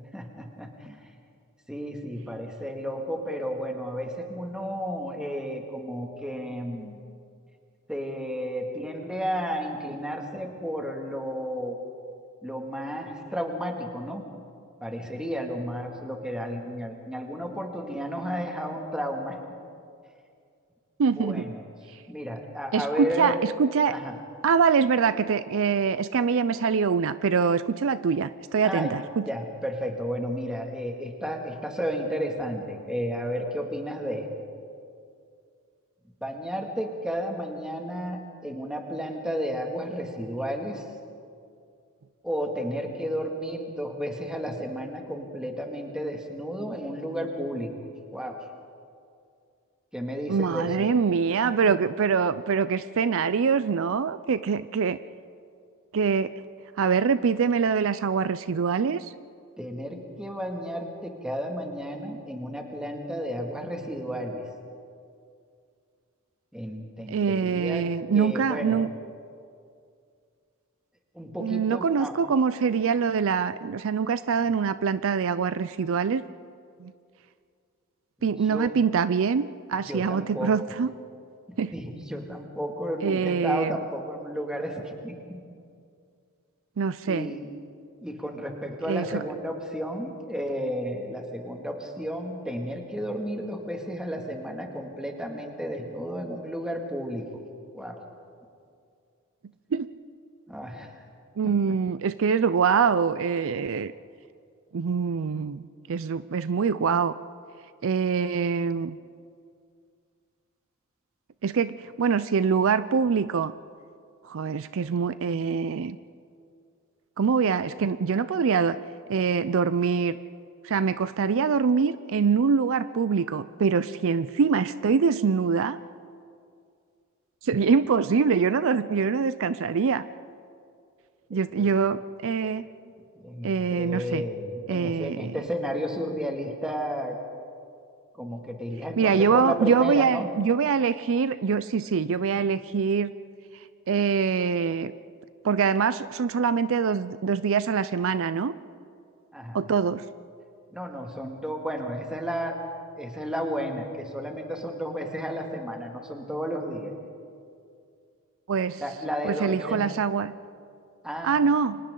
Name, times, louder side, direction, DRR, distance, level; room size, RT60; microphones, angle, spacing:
voice 1, 0.1-1.1 1.7-7.0 7.9-11.8 12.4-14.2 14.8-19.4 21.2-21.6 22.1-23.4 23.9-24.2 28.6-29.0 29.2-34.3 36.2-40.8 42.2-47.7 48.1-48.4 49.9-50.9 51.4-51.5 59.6-64.4 66.5-67.8 68.1-68.8 71.1-72.1 78.2-78.7 79.7-80.5 81.5-85.4 87.1-87.5 88.0-97.4 97.7-98.0 100.5-100.9 101.4-101.5 131.3-131.7 132.4-132.5 133.1-137.2 138.2-140.3 149.3-149.6 150.7-152.6 153.0-156.9 158.8-159.9 161.0-161.3, equal, 5° right, 1 dB, 2.3 m, -32 dB
voice 2, 21.0-21.5 22.7-24.0 24.4-29.3 50.3-55.0 55.9-56.3 56.8-59.1 67.1-68.9 71.4-76.2 76.8-76.9 78.2-80.9 81.6-81.7 83.0-83.8 86.8-87.3 88.9-89.2 99.7-99.9 101.4-103.9 104.7-107.1 107.8-109.0 111.4-113.5 114.2-116.0 117.2-118.8 119.1-120.1 120.6-125.8 127.4-130.0 131.3-132.6 133.4-134.2 134.7-135.3 139.0-143.1 143.9-144.9 145.4-148.5 149.5-150.0 158.5-158.8 159.2-160.3 161.2-161.8, right 6 dB, 65° right, 14 dB, 0.4 m, -24 dB
29.5 x 25.0 x 3.9 m, 2.3 s
head